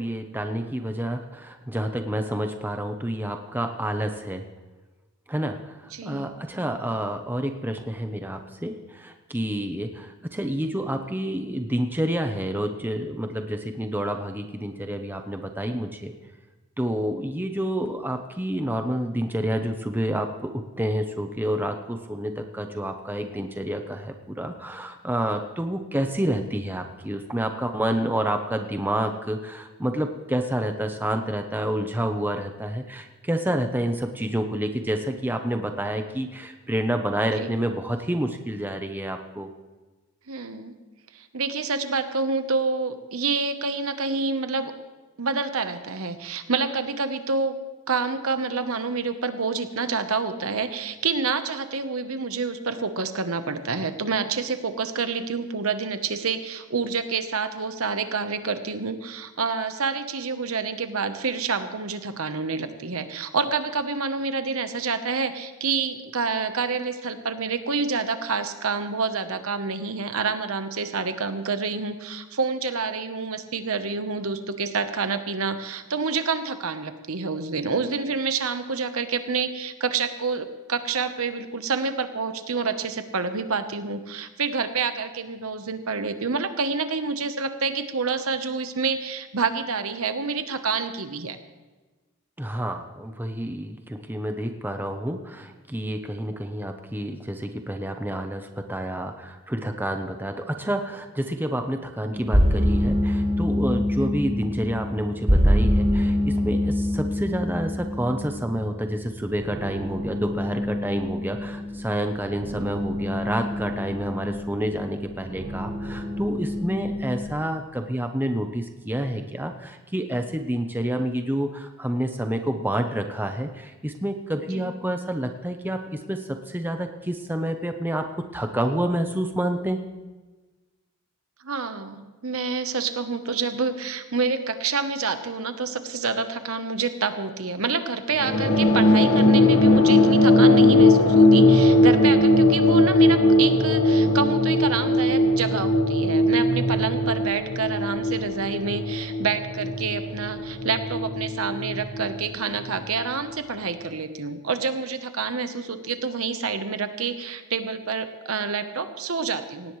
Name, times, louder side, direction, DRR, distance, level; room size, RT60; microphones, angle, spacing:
voice 1, 0.0-4.5 5.3-16.1 16.8-39.5 92.4-129.8, right 1 dB, 10° right, 5 dB, 0.8 m, -29 dB
voice 2, 5.9-6.3 37.4-37.6 40.3-40.8 41.1-44.7 45.2-47.6 47.9-91.4 104.0-104.1 124.5-124.7 131.4-159.8, right 4 dB, 75° right, 9 dB, 1.0 m, -28 dB
sound 1, 102.1-117.3, left 1 dB, 30° right, 1.6 m, -26 dB
sound 2, 138.1-153.0, left 1 dB, 80° left, 1.6 m, -19 dB
18.0 x 17.5 x 3.2 m, 1.3 s
head